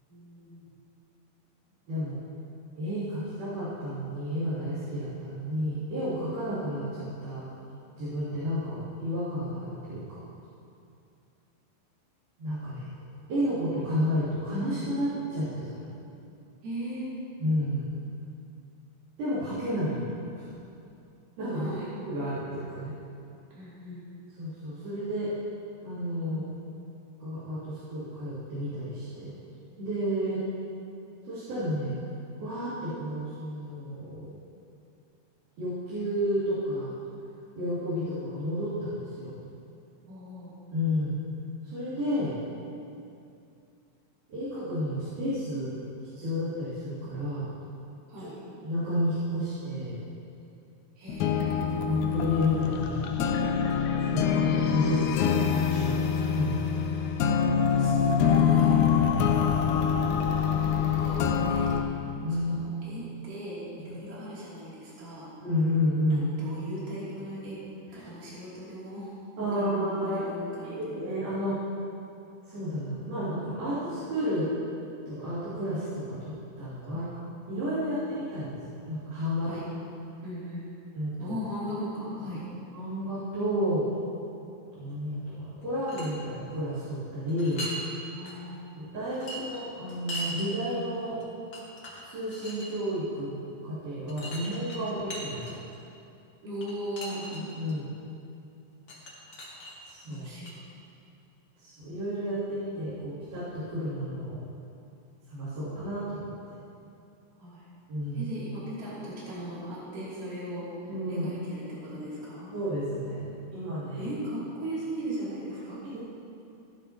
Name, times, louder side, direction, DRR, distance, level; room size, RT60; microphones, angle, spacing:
voice 1, 0.1-0.6 16.6-17.1 21.5-21.9 23.5-24.0 40.1-40.6 48.1-48.5 51.0-51.7 57.8-58.8 61.0-62.0 62.4-65.3 66.1-67.6 67.9-71.0 76.8-77.1 79.4-79.7 80.2-80.7 81.2-82.5 88.1-88.6 96.4-97.3 100.1-100.6 107.4-107.6 108.1-110.8 111.1-112.5 114.0-115.8, equal, 40° right, -9 dB, 3.6 m, -38 dB
voice 2, 2.8-7.5 8.0-10.2 12.4-12.9 13.3-15.9 17.4-18.1 19.2-20.1 20.3-20.5 21.4-21.7 22.1-22.9 24.4-25.3 25.8-26.4 27.2-29.3 29.8-30.4 31.3-32.0 32.4-34.3 35.6-37.0 37.6-39.3 40.7-41.1 41.6-42.3 44.3-45.8 46.2-47.5 48.2-48.3 48.6-50.0 51.7-53.1 54.0-55.1 55.5-56.0 56.3-56.6 62.2-62.6 63.8-64.0 65.4-66.3 68.0-68.1 69.4-70.3 70.6-71.6 72.5-74.5 75.1-76.3 76.6-77.2 77.5-78.6 78.8-79.5 80.9-81.3 82.2-82.4 82.7-83.9 84.7-87.6 88.8-91.2 92.0-95.5 97.3-97.9 99.8-100.3 101.6-104.4 105.3-106.3 107.9-108.3 110.9-111.3 112.5-114.1 115.8-116.0, equal, 80° right, -16 dB, 4.9 m, -31 dB
sound 1, 51.1-61.8, left 7 dB, 80° left, 1.7 m, -25 dB
sound 2, 85.6-86.1 87.3-87.8 88.2-88.3 89.1-90.5 91.2-91.3 91.5-92.7 94.1-95.8 96.6-97.7 98.9-100.5, right 1 dB, 45° left, 1.5 m, -39 dB
15.5 x 10.0 x 3.0 m, 2.6 s
omnidirectional pair, 4.2 m